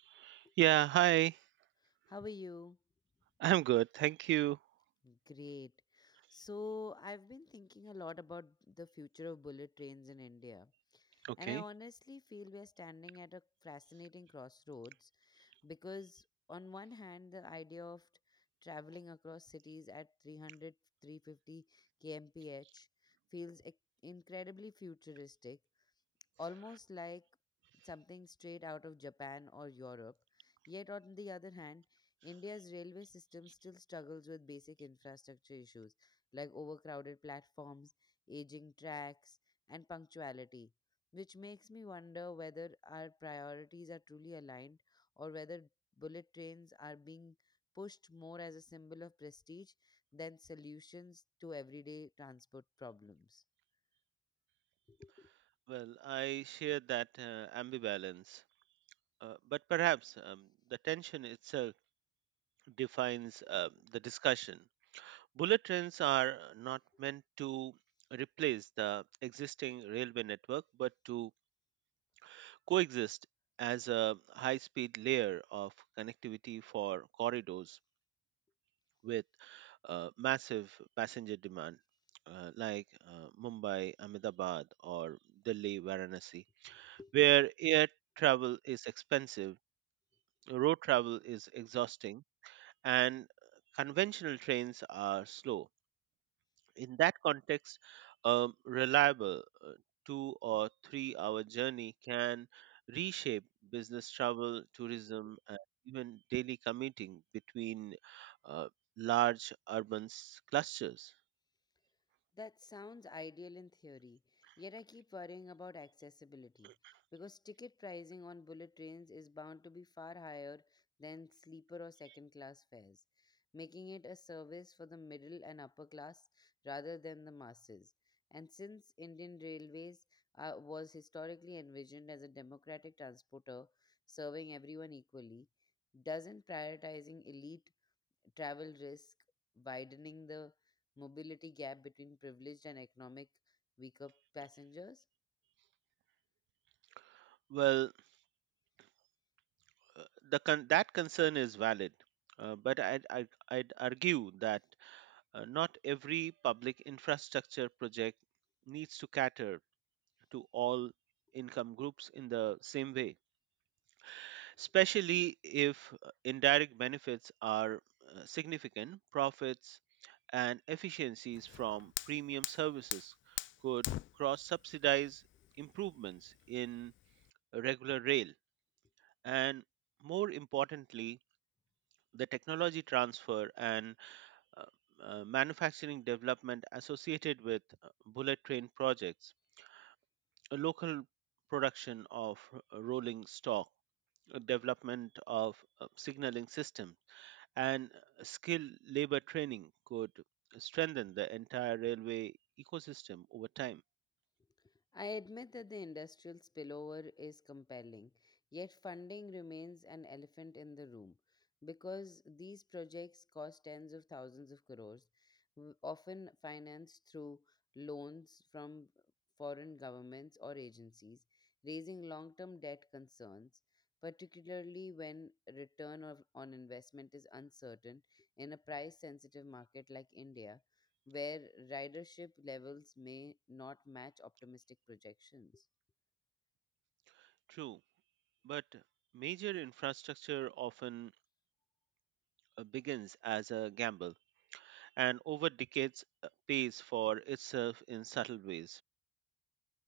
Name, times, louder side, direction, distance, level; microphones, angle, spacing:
voice 1, 0.1-1.4 3.4-4.6 11.2-11.6 55.7-58.4 59.2-60.5 60.8-61.7 62.8-64.6 64.9-67.7 68.1-71.3 72.2-73.2 73.6-77.8 79.0-81.8 82.3-85.2 85.5-87.9 88.2-89.6 90.5-93.3 93.7-95.7 96.8-99.8 100.1-103.4 103.7-107.2 107.5-108.7 109.0-111.1 116.6-116.9 147.1-147.2 147.5-147.9 150.0-151.9 152.4-158.1 158.7-159.6 160.3-160.9 161.3-163.1 164.0-169.8 170.0-173.1 173.6-173.9 174.2-175.2 175.6-176.9 177.5-178.3 179.2-179.6 180.0-181.2 182.1-184.7 185.0-187.6 188.1-189.3 189.6-189.9 190.5-191.0 191.5-193.7 194.3-195.6 196.0-197.9 198.2-200.1 200.5-202.3 202.7-203.8 237.5-237.8 238.4-238.8 239.1-241.1 242.6-244.1 244.5-246.0 246.5-248.8, right 15 dB, 70° right, 0.4 m, -36 dB
voice 2, 2.1-2.8 5.0-16.2 16.5-20.7 21.0-23.8 24.0-25.6 26.4-27.3 27.8-37.9 38.3-39.4 39.7-40.7 41.1-45.7 46.0-47.3 47.7-53.4 54.9-55.3 86.7-87.1 105.2-105.3 112.3-116.7 117.1-127.9 128.3-135.5 135.9-137.6 138.4-139.1 139.6-140.5 141.0-143.3 143.8-145.0 204.9-211.2 211.6-217.4 217.7-218.9 219.4-223.5 224.0-230.6 231.1-235.6, left 3 dB, 20° left, 0.8 m, -49 dB
Fire, 171.3-177.3, left 14 dB, 75° left, 0.8 m, -44 dB
cardioid pair, 90°, 20 cm